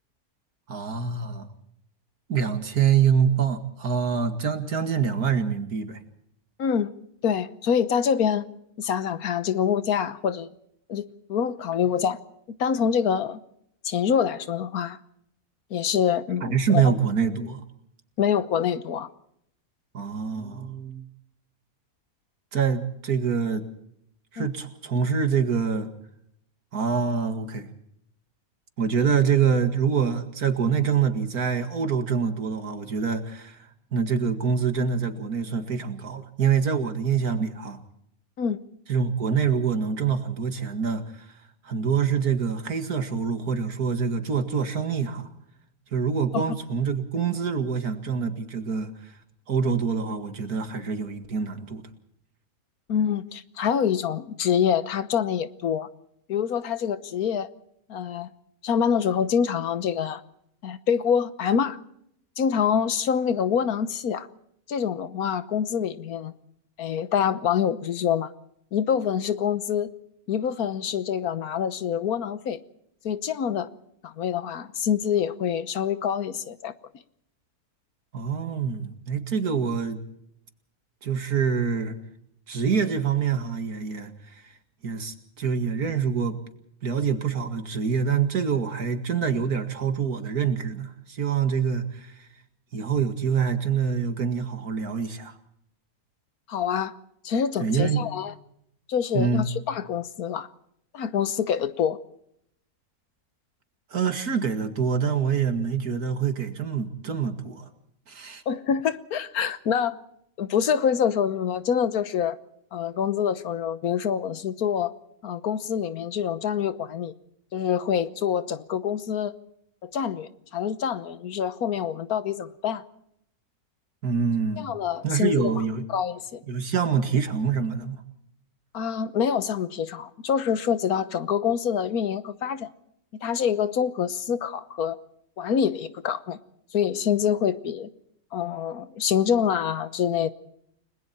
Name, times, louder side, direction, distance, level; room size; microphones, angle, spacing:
voice 1, 0.7-1.5 2.3-6.0 16.4-17.6 19.9-21.1 22.5-23.6 24.3-25.9 26.7-27.7 28.8-33.6 33.9-37.8 38.9-41.3 41.6-45.3 45.9-48.9 49.5-51.8 78.1-80.0 81.0-82.0 82.5-84.4 84.8-86.4 86.8-92.3 92.7-95.3 97.6-98.1 99.1-99.5 103.9-107.7 108.1-108.4 124.0-124.7 125.0-125.8 126.5-128.0, right 6 dB, 90° right, 2.5 m, -25 dB
voice 2, 6.6-6.9 7.2-8.4 8.8-10.5 10.9-11.0 11.3-12.2 12.6-13.4 13.8-15.0 15.7-16.8 18.2-19.1 24.4-24.5 38.4-38.6 46.3-46.4 52.9-55.9 56.3-57.5 57.9-58.3 58.6-60.2 60.6-61.8 62.4-64.3 64.7-66.3 66.8-68.3 68.7-69.9 70.3-72.6 73.0-73.7 74.0-76.7 96.5-96.9 97.2-98.3 98.9-100.5 100.9-102.0 108.5-110.0 110.4-112.4 112.7-114.9 115.2-117.1 117.5-119.3 119.8-122.8 124.6-125.6 125.9-126.4 128.7-132.7 133.2-135.0 135.4-136.4 136.7-137.9 138.3-140.3, left 8 dB, 85° left, 1.5 m, -26 dB
30.0 x 20.5 x 4.4 m
omnidirectional pair, 1.5 m